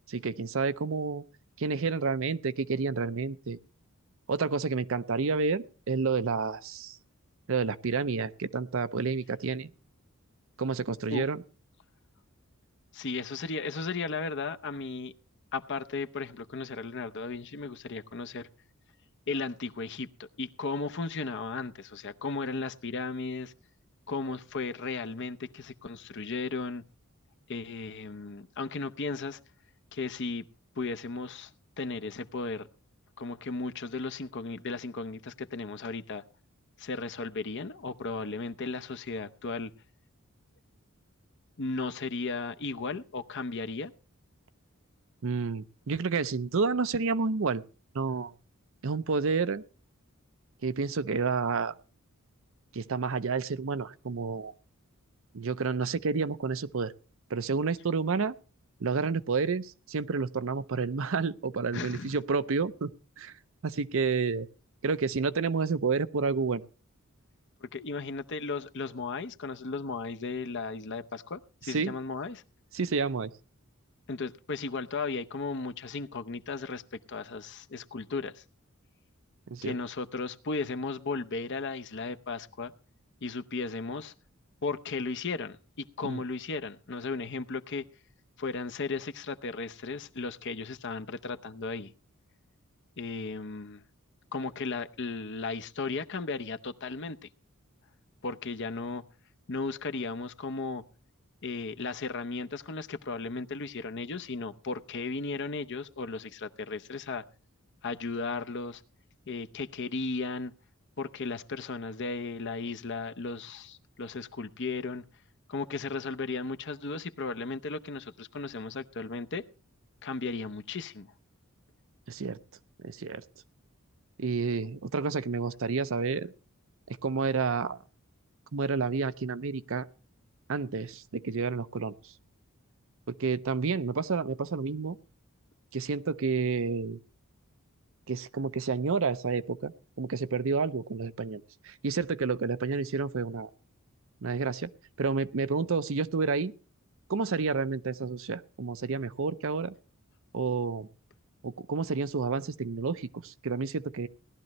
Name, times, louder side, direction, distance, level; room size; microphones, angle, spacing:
voice 1, 0.1-1.2 1.6-3.6 4.3-7.0 7.5-9.7 10.6-11.4 45.2-47.6 47.9-48.3 48.8-49.6 50.6-51.7 52.7-54.5 55.3-56.9 57.3-58.3 58.8-62.9 63.2-63.3 63.6-64.5 64.8-66.7 71.6-71.9 72.7-73.3 79.5-79.8 86.0-86.2 122.1-122.4 122.8-123.2 124.2-126.3 126.9-127.8 128.5-129.9 130.5-131.9 133.1-135.0 135.7-137.0 138.1-139.7 140.0-143.5 144.2-144.7 145.0-146.5 147.1-149.7 150.3-150.9 151.4-154.1, right 4 dB, 65° right, 0.6 m, -30 dB
voice 2, 12.9-15.1 15.5-18.5 19.3-23.5 24.1-26.8 27.5-29.4 29.9-30.4 30.8-31.5 31.8-32.7 33.2-36.2 36.8-39.7 41.6-43.9 61.7-62.2 67.6-72.4 74.1-78.4 79.6-82.7 83.2-84.1 84.6-87.8 88.4-91.9 93.0-93.8 94.3-97.2 98.2-99.0 99.5-100.8 101.4-107.2 107.8-108.8 109.3-110.5 111.0-115.0 115.5-119.4 120.0-121.1, left 4 dB, 55° left, 0.8 m, -35 dB
17.5 x 12.0 x 3.1 m
head